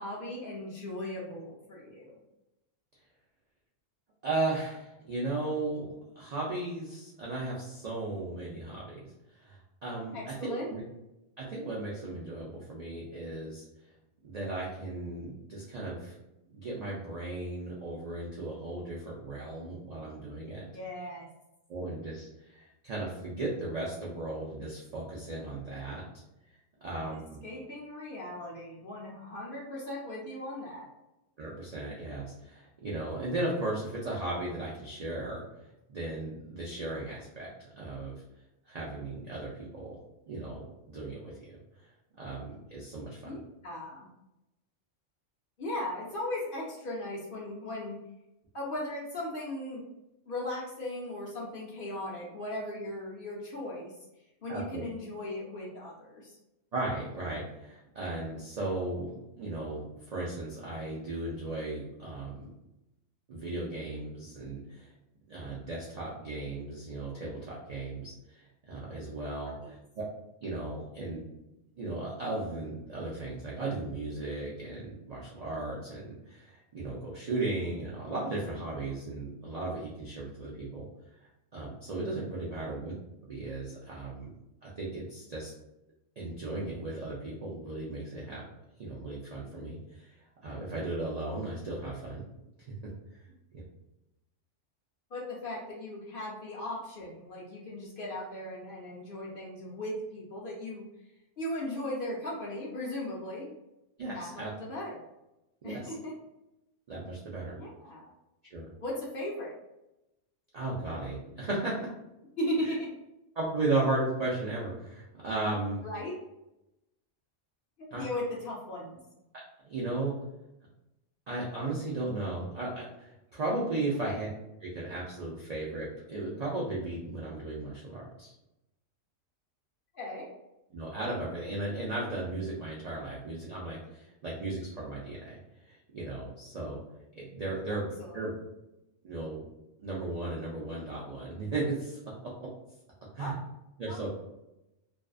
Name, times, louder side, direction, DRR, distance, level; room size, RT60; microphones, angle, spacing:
voice 1, 0.0-2.2 10.1-10.7 20.7-21.3 27.4-30.9 43.2-44.1 45.6-48.0 48.5-49.8 50.3-53.9 54.4-56.4 69.4-69.7 82.6-82.8 95.1-100.8 101.4-103.5 104.1-105.0 105.6-106.1 107.6-108.1 108.8-109.5 112.4-112.9 115.8-116.2 117.9-119.0 124.0-124.2 129.9-130.3 138.0-138.2 143.2-143.3 143.9-144.1, left 1 dB, 60° left, -3 dB, 0.6 m, -37 dB
voice 2, 4.2-9.1 9.4-10.8 11.4-13.6 14.2-16.1 16.5-20.6 21.7-26.1 26.8-27.4 31.4-35.4 35.9-38.1 38.7-40.0 40.3-41.6 42.2-43.2 54.5-54.8 56.7-62.5 63.3-64.9 65.3-69.8 70.4-71.2 71.8-80.9 81.5-82.9 83.2-84.3 84.6-85.5 86.2-88.4 88.8-90.2 90.4-92.2 92.7-92.8 93.5-93.6 104.0-104.5 105.6-105.9 106.9-107.6 108.5-108.7 110.5-111.9 113.4-115.8 117.9-118.0 119.6-120.1 121.3-124.3 124.6-128.3 130.7-135.4 135.7-136.8 137.2-138.3 139.0-139.5 139.8-142.5 143.1-143.3 143.8-144.1, right 2 dB, 60° right, -5 dB, 0.4 m, -36 dB
2.5 x 2.4 x 2.3 m, 0.91 s
omnidirectional pair, 1.3 m